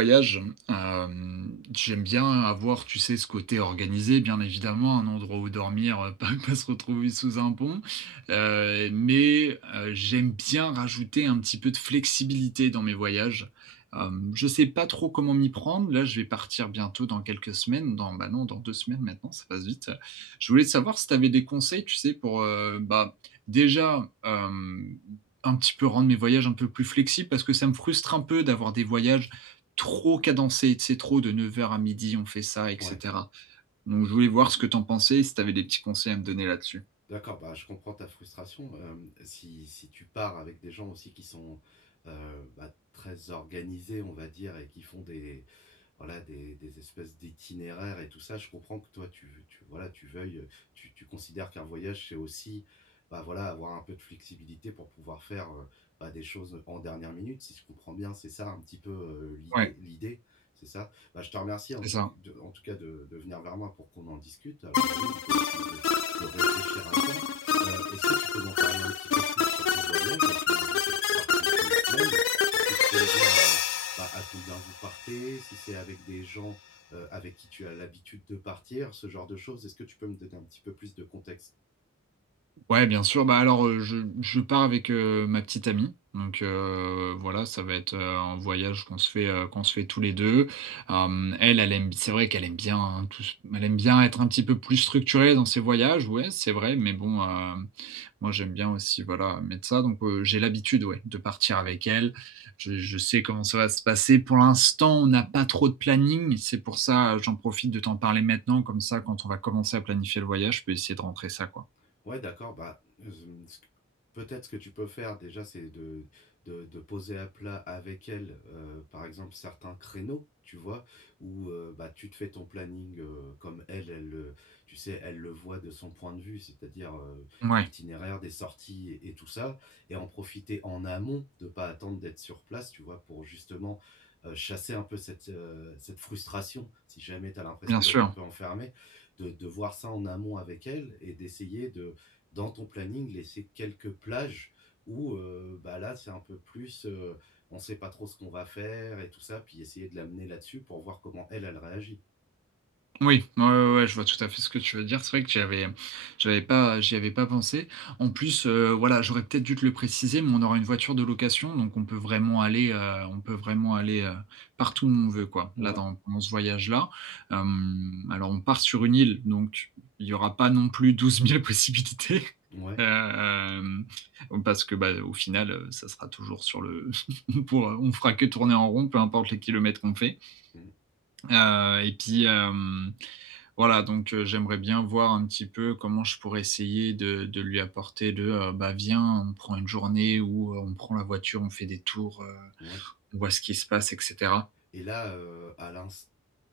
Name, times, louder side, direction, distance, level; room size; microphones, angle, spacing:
voice 1, 0.0-23.1 23.5-25.2 25.4-33.2 33.9-36.8 59.5-59.7 61.8-62.1 82.7-111.6 127.4-127.7 137.7-138.1 153.0-169.7 170.0-172.3 172.8-180.3 181.2-194.4, right 7 dB, 70° right, 0.3 m, -26 dB
voice 2, 37.1-42.7 42.9-81.5 112.0-113.6 114.1-127.4 127.7-152.0 165.6-165.8 172.5-172.8 180.5-180.7 192.6-192.8 194.7-196.1, left 2 dB, 35° left, 0.7 m, -41 dB
sound 1, 64.7-75.1, left 8 dB, 60° left, 0.3 m, -26 dB
3.3 x 2.2 x 2.2 m
head